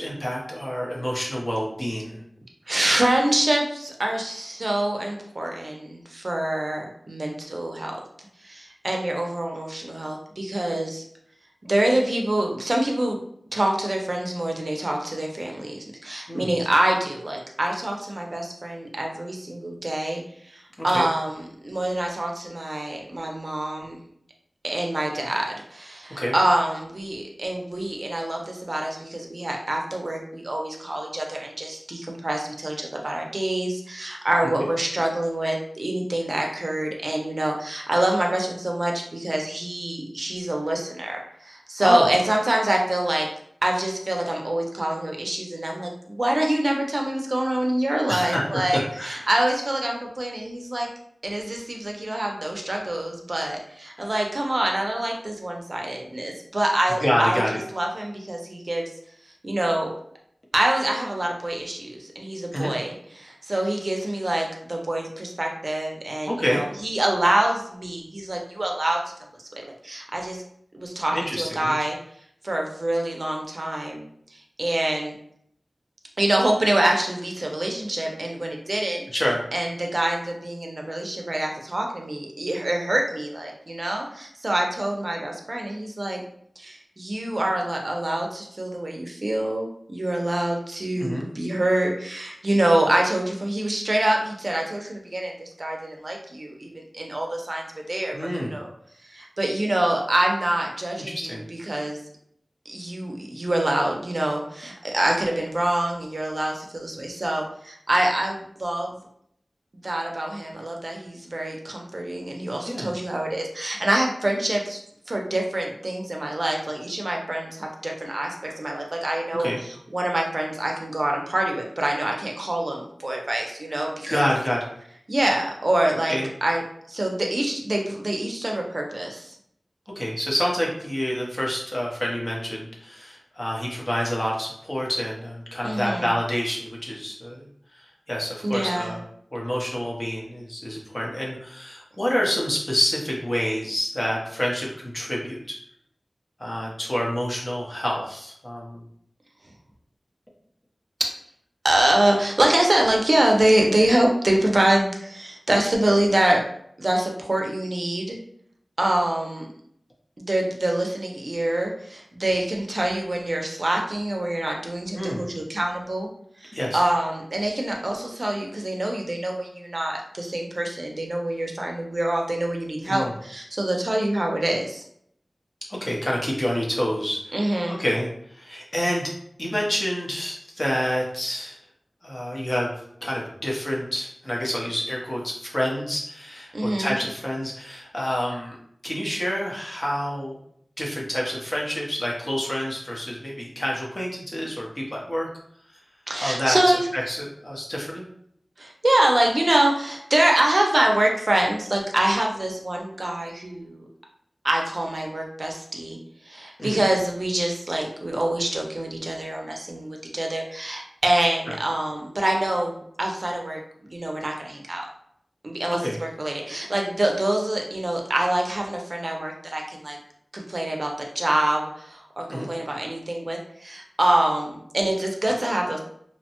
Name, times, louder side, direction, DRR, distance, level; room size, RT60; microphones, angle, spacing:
voice 1, 0.0-2.2 16.3-16.5 20.8-21.1 26.1-26.3 34.5-34.7 41.8-42.1 48.1-49.3 54.0-54.1 57.0-57.6 62.5-62.7 66.3-66.6 71.1-71.8 79.1-79.4 90.9-91.3 98.1-98.5 101.0-101.4 112.6-112.9 119.4-119.6 123.7-124.7 126.1-126.3 129.9-139.0 139.3-145.6 146.4-148.8 164.9-165.2 166.5-166.9 172.8-173.1 175.7-177.4 177.8-179.1 179.4-181.6 182.0-182.7 183.0-188.6 188.8-190.4 190.8-195.3 195.7-195.8 196.2-196.6 196.9-198.1 206.6-206.8 211.5-211.6 215.7-216.0 222.3-222.5, equal, 35° left, -3 dB, 0.8 m, -28 dB
voice 2, 2.7-8.0 8.4-11.0 11.6-13.2 13.5-20.2 20.8-24.0 24.6-43.3 43.6-50.9 51.2-57.4 57.7-58.8 59.4-59.9 60.5-69.0 69.5-70.4 70.7-72.0 72.4-74.1 74.6-75.1 76.2-79.0 79.5-86.2 86.6-98.7 99.1-102.0 102.7-108.9 109.8-114.8 115.1-119.5 119.9-124.3 125.1-126.1 126.4-126.6 126.9-129.3 135.6-136.0 138.4-138.9 151.6-156.4 156.8-158.2 158.8-159.5 160.2-166.1 166.4-174.8 177.3-177.8 186.5-187.0 196.1-196.8 198.6-203.8 204.4-206.0 206.3-213.6 213.9-214.9 215.4-220.0 220.3-225.8, right 1 dB, 55° right, 1 dB, 0.5 m, -25 dB
2.8 x 2.1 x 2.8 m, 0.68 s
wide cardioid pair, 60°, 0 cm